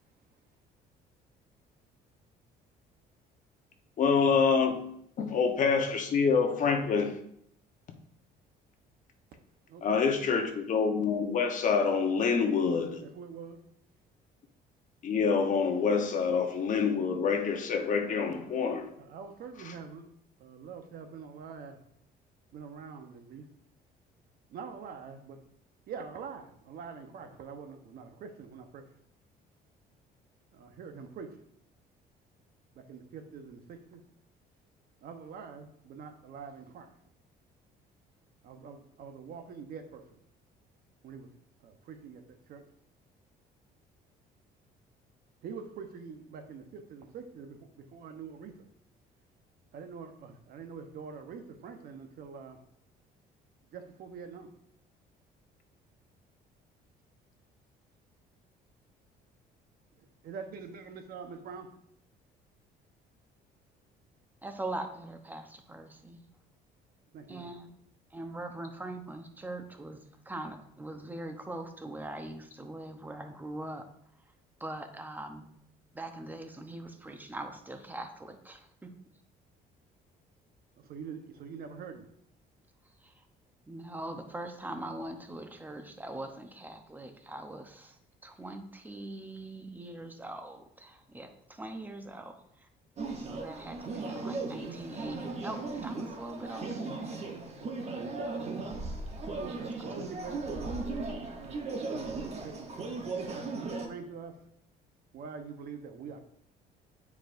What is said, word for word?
Well, uh, old Pastor C L Franklin, uh, his church was over on the west side on Linwood. Yeah, over on the west side off of Linwood, right there, set right there on the corner. Our churches have uh, love to have been alive, been around at least. Not alive, but yeah, alive, alive in Christ. But I wasn't not a Christian when I first uh, heard him preaching back in the fifties and sixties. I was alive, but not alive in Christ. I was, I was, I was a walking dead person when he was uh, preaching at that church. He was preaching back in the fifties and sixties before, before I knew Aretha. I didn't know uh, I didn't know his daughter Aretha Franklin until uh, just before Vietnam. Is that getting better, Miss uh, Miss Brown? That's a lot better, Pastor Percy. Thank you. And and Reverend Franklin's church was kind of was very close to where I used to live, where I grew up. But um, back in the days when he was preaching, I was still Catholic. So you didn't, so you never heard him? No, the first time I went to a church that wasn't Catholic, I was twenty years old. Yeah, twenty years old. So that had to be in like nineteen eighty. No, that was a little bit older. Why you believe that we are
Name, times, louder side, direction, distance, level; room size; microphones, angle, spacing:
voice 1, 4.0-4.8 5.2-7.2 9.8-13.0 15.0-18.9 19.6-19.7, left 5 dB, 50° left, 1.0 m, -26 dB
voice 2, 9.7-10.0 13.0-13.6 19.0-20.0 20.4-21.8 22.5-23.4 24.5-25.4 25.9-28.8 30.5-31.3 32.8-34.0 35.0-36.9 38.4-40.2 41.0-41.3 41.6-42.6 45.4-48.5 49.7-52.6 53.7-54.5 60.2-61.7 67.1-67.5 80.8-82.1 98.4-98.7 99.3-100.7 101.4-103.0 103.6-104.3 105.1-106.2, right 6 dB, 65° right, 0.9 m, -45 dB
voice 3, 64.4-66.2 67.3-67.7 68.1-70.0 70.2-73.9 74.6-75.5 75.9-78.9 83.0-83.2 83.7-92.7 93.3-97.2 98.4-98.9 99.8-100.4, right 1 dB, 10° right, 0.8 m, -42 dB
sound 1, 93.0-103.9, right 3 dB, 40° right, 1.0 m, -37 dB
9.2 x 4.8 x 2.6 m
cardioid pair, 110°, 17 cm